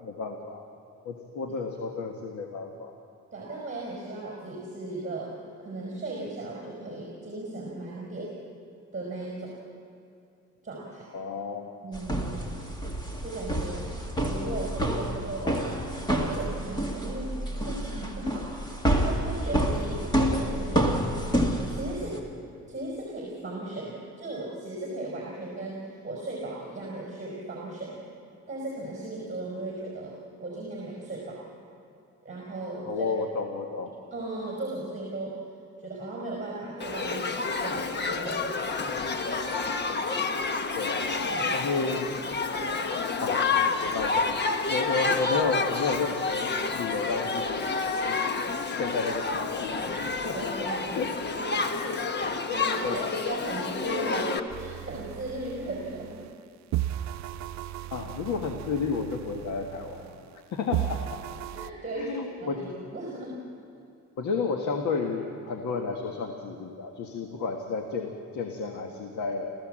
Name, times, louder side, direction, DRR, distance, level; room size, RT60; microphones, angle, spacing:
voice 1, 0.0-0.6 1.1-2.9 11.1-11.7 32.9-33.9 40.7-41.1 41.5-42.0 43.2-43.4 43.8-44.4 44.7-47.7 48.1-48.2 48.6-50.5 50.9-51.1 52.8-53.0 57.9-60.1 60.5-61.3 62.0-62.6 64.2-69.5, left 4 dB, 75° left, 3 dB, 1.7 m, -31 dB
voice 2, 3.3-5.3 5.6-8.3 8.9-9.5 10.6-11.1 11.8-12.5 13.2-13.9 14.2-15.8 16.1-18.5 18.9-20.8 21.7-22.2 22.7-28.0 28.5-30.1 30.4-31.4 32.2-33.1 34.1-35.4 35.8-38.9 41.3-41.5 50.3-51.0 51.3-52.1 52.5-56.1 61.5-63.3, right 2 dB, 25° right, -2 dB, 4.3 m, -36 dB
sound 1, 11.9-22.2, right 1 dB, 15° left, 2.1 m, -28 dB
Shout / Human group actions, 36.8-54.4, left 4 dB, 35° left, 1.1 m, -29 dB
sound 2, 54.5-56.4 56.7-60.4 60.7-61.7, right 13 dB, 65° right, 0.5 m, -35 dB
29.5 x 15.0 x 7.6 m, 2.6 s
cardioid pair, 150°, 30 cm